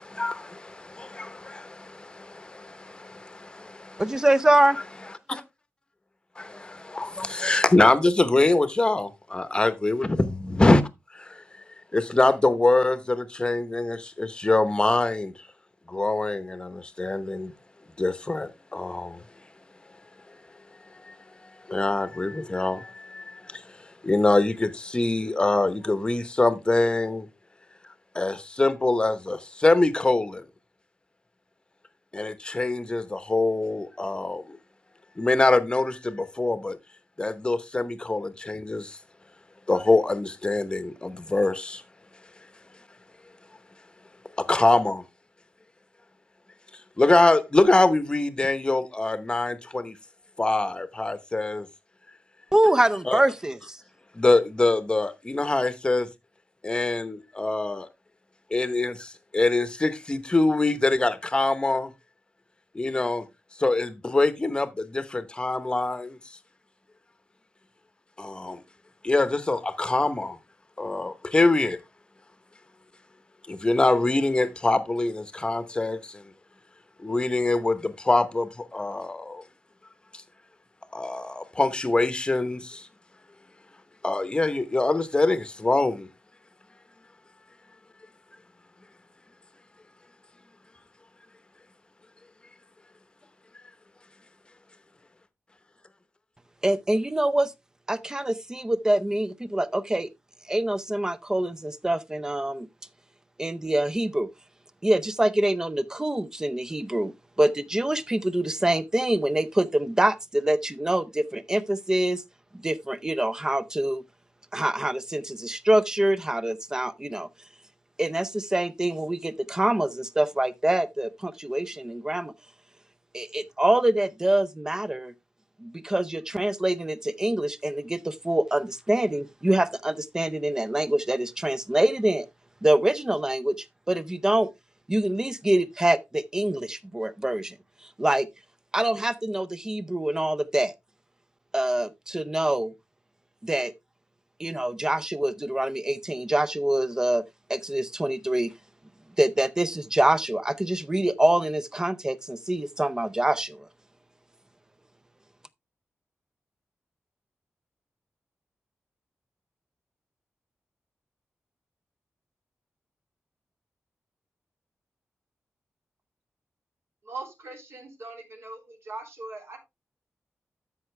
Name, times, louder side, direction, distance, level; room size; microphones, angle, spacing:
voice 1, 0.0-4.0 5.3-5.4 6.4-10.8 11.1-11.4 11.9-15.3 15.9-17.5 18.0-19.2 21.0-21.1 21.7-23.6 24.0-27.3 28.1-30.4 32.1-34.6 35.2-36.8 37.2-39.0 39.7-41.8 44.4-45.0 47.0-49.9 50.4-51.6 53.1-53.2 54.1-56.1 56.6-57.9 58.5-61.9 62.7-63.2 63.6-66.2 68.2-68.6 69.0-70.4 70.8-71.8 73.5-76.2 77.0-79.4 80.9-82.9 84.0-86.1, left 2 dB, 20° left, 0.9 m, -24 dB
voice 2, 4.0-4.8 52.5-53.8 96.6-97.5 97.9-100.1 100.5-102.7 103.4-104.3 104.8-112.2 112.6-114.0 114.5-117.3 118.0-122.3 123.1-125.1 125.6-132.3 132.6-134.5 134.9-137.5 138.0-138.3 138.7-140.7 141.5-142.7 143.4-143.7 144.4-147.2 147.5-148.5 149.2-153.6, right 1 dB, 15° right, 0.6 m, -25 dB
voice 3, 167.0-169.6, right 3 dB, 65° right, 2.8 m, -40 dB
12.5 x 5.7 x 3.3 m
wide cardioid pair, 155°, 5 cm